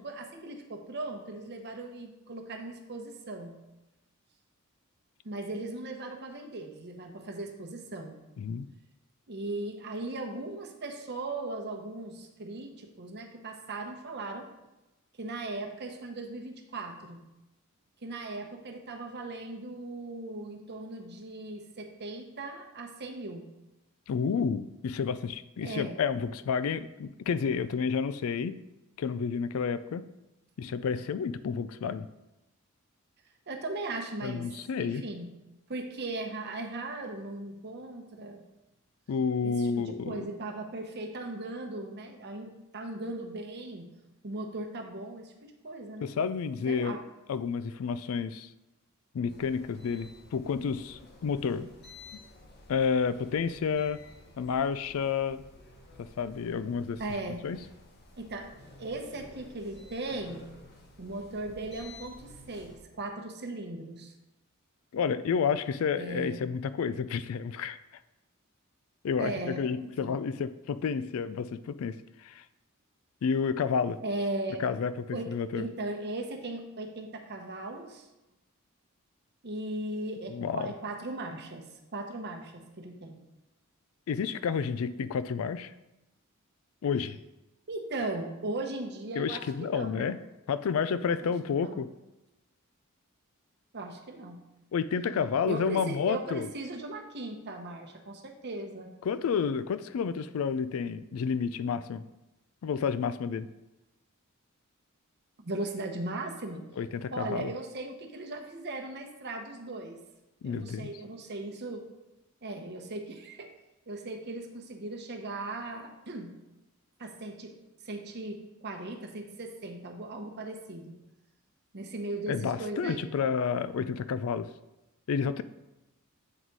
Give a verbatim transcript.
Assim que ele ficou pronto, eles levaram e colocaram em exposição. Mas eles não levaram para vender, eles levaram para fazer a exposição. Uhum. E aí algumas pessoas, alguns críticos, né, que passaram falaram que na época, isso foi em dois mil e vinte e quatro, que na época ele estava valendo em torno de setenta a cem mil. Uh, isso é bastante. Isso é, é, é o Volkswagen. Quer dizer, eu também já não sei, que eu não vendi naquela época. Isso apareceu muito pro Volkswagen. Eu também acho, mas não sei. Enfim, porque é, é raro, não encontra o... esse tipo de coisa. Estava perfeita, andando, né? Tá andando bem, o motor tá bom, esse tipo de coisa. Né? Você sabe me dizer algumas informações mecânicas dele? Por quantos motor? É, potência, a marcha, você sabe algumas dessas é. informações? Então, esse aqui que ele tem, o motor dele é um ponto seis, quatro cilindros. Olha, eu acho que isso é, é. isso é muita coisa para essa época. Eu é. acho que isso é, isso é potência, bastante potência. E o cavalo, é, no caso, né? A potência do motor. Então, esse tem oitenta cavalos. E é, é quatro marchas, quatro marchas que ele tem. Existe carro hoje em dia que tem quatro marchas? Hoje? Então, hoje em dia... Eu, eu acho, acho que não, não, né? Quatro marchas parece tão pouco. Eu acho que não. oitenta cavalos eu é uma preciso, moto. Eu preciso de uma quinta marcha, com certeza. Quanto, quantos quilômetros por hora ele tem de limite máximo? A velocidade máxima dele? Velocidade máxima? oitenta cavalos. Olha, eu sei o que, que eles já fizeram na estrada, os dois. Eu não sei, eu não sei isso. É, eu sei que eu sei que eles conseguiram chegar a cento e quarenta, cento e sessenta, algo, algo parecido. Nesse meio desses dois. É bastante para oitenta cavalos. Eles não têm.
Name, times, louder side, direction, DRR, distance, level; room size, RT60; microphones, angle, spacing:
voice 1, 0.0-3.6 5.2-8.2 9.3-14.5 15.2-17.2 18.0-23.5 25.6-26.0 33.5-34.5 34.7-35.3 35.7-38.4 39.4-43.9 44.2-46.1 46.7-47.0 57.0-57.4 58.2-58.5 58.8-60.5 61.0-64.1 65.9-66.4 69.2-70.1 74.0-74.6 75.1-78.1 79.4-81.7 81.9-83.2 87.7-89.5 89.7-90.1 91.2-91.8 93.7-94.4 95.5-98.9 105.4-106.6 107.1-110.0 110.4-111.8 112.4-113.5 113.9-116.3 117.0-117.5 117.8-120.9 121.7-123.1, right 2 dB, 50° right, 3 dB, 0.9 m, -38 dB
voice 2, 24.1-28.6 29.0-30.1 30.6-32.1 34.2-35.0 39.1-40.3 46.0-47.0 47.3-48.5 49.1-51.7 52.7-54.0 54.4-55.4 56.0-57.0 57.4-57.6 64.9-67.8 69.0-72.4 73.2-74.0 74.6-75.6 80.3-80.7 84.1-85.7 86.8-87.2 89.2-90.2 90.5-91.9 94.7-96.5 99.0-102.0 102.6-103.5 106.8-107.5 110.4-110.9 122.3-124.5 125.1-125.4, left 6 dB, 70° left, 14 dB, 0.3 m, -30 dB
sound 1, 49.3-62.8, left 2 dB, 50° left, 1.0 m, -52 dB
7.8 x 4.0 x 4.6 m, 0.96 s
head